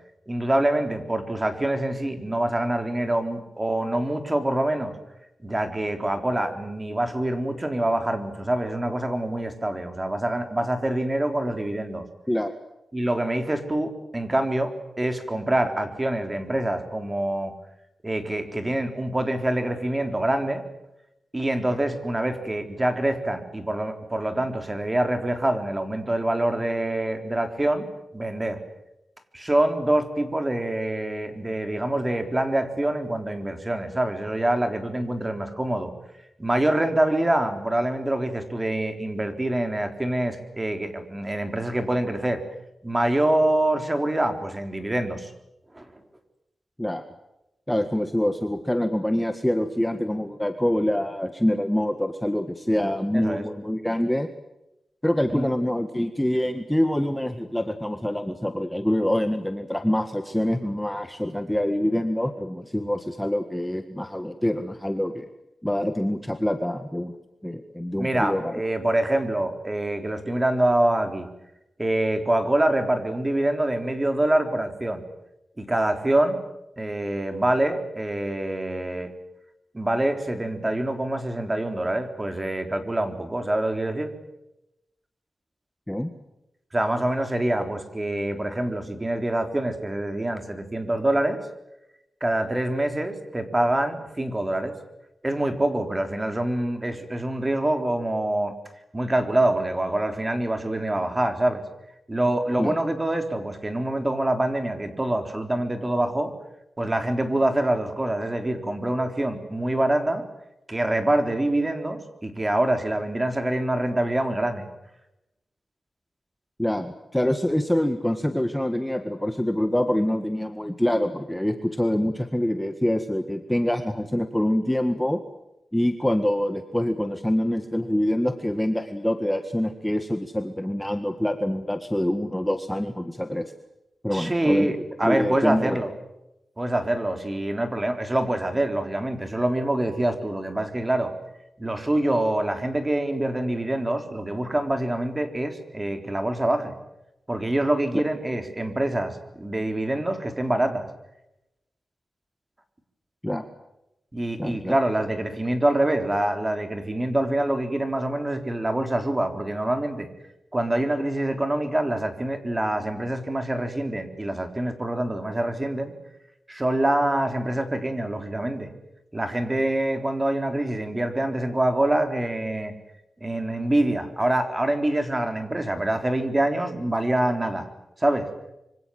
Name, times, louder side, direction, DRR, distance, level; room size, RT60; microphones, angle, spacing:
voice 1, 0.3-5.0 5.4-12.0 12.9-17.5 18.0-20.6 21.3-27.9 28.1-28.6 29.3-35.9 36.4-42.4 42.8-45.3 45.7-45.9 53.1-53.4 55.3-55.5 68.0-71.3 71.8-75.0 75.6-76.4 76.8-79.1 79.7-84.1 86.7-91.4 92.2-94.8 95.2-98.5 98.9-101.6 102.1-106.3 106.8-110.2 110.7-114.7 134.1-135.9 136.6-141.1 141.6-146.8 147.3-150.9 154.1-160.1 160.5-165.9 166.5-168.7 169.1-172.7 173.2-177.7 178.0-178.3, right 1 dB, 20° right, 7 dB, 3.8 m, -25 dB
voice 2, 47.7-54.3 55.0-65.2 65.6-67.1 67.4-68.6 85.9-86.1 102.6-102.7 116.6-125.2 125.7-133.5 134.0-134.7 135.0-135.8 153.2-153.4 154.4-154.8, left 1 dB, 5° left, 7 dB, 1.7 m, -25 dB
26.0 x 25.0 x 7.8 m, 0.89 s
wide cardioid pair, 105°, 0 cm